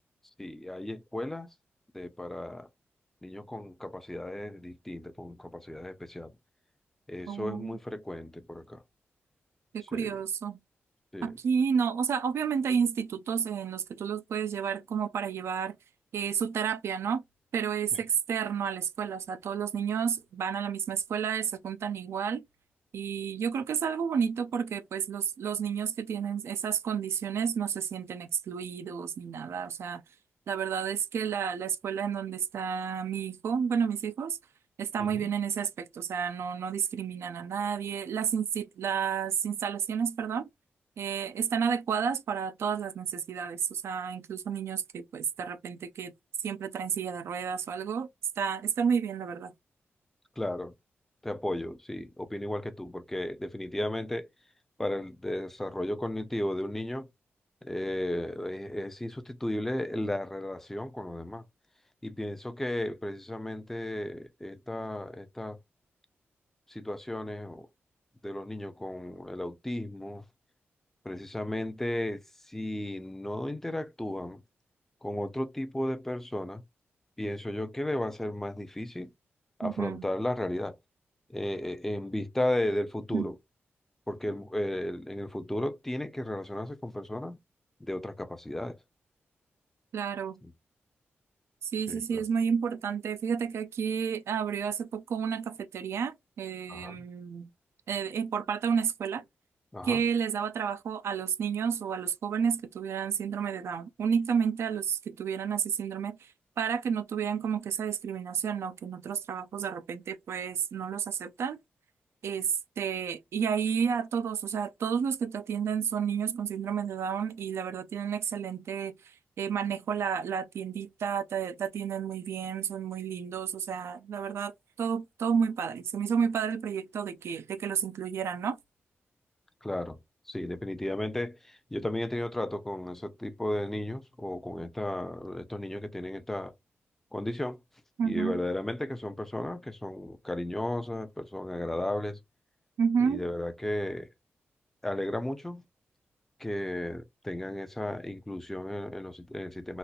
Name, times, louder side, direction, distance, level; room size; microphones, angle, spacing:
voice 1, 0.4-1.5 1.9-2.7 3.2-6.3 7.1-8.8 9.9-10.2 11.1-11.3 17.9-18.0 35.0-35.3 50.4-50.7 51.2-54.3 54.8-57.1 57.6-61.4 62.0-65.6 66.7-67.7 68.2-70.2 71.0-74.4 75.0-76.6 77.2-79.1 79.6-80.8 81.3-83.4 84.1-87.4 87.8-88.8 90.4-90.5 91.9-92.2 96.7-97.0 99.7-100.0 129.6-130.0 130.3-136.5 137.1-137.6 138.0-142.2 143.0-144.1 144.8-145.6 146.4-149.8, left 1 dB, 5° left, 0.5 m, -34 dB
voice 2, 7.3-7.8 9.7-10.6 11.2-15.8 16.1-17.2 17.5-22.4 22.9-30.0 30.5-34.4 34.8-40.5 41.0-46.1 46.4-48.1 48.4-49.5 79.6-80.0 83.1-83.3 89.9-90.4 91.6-97.5 97.9-99.2 99.8-106.3 106.6-111.6 112.2-128.6 138.0-138.4 142.8-143.2, right 7 dB, 80° right, 0.4 m, -31 dB
4.1 x 2.4 x 2.3 m
wide cardioid pair, 140°, 4 cm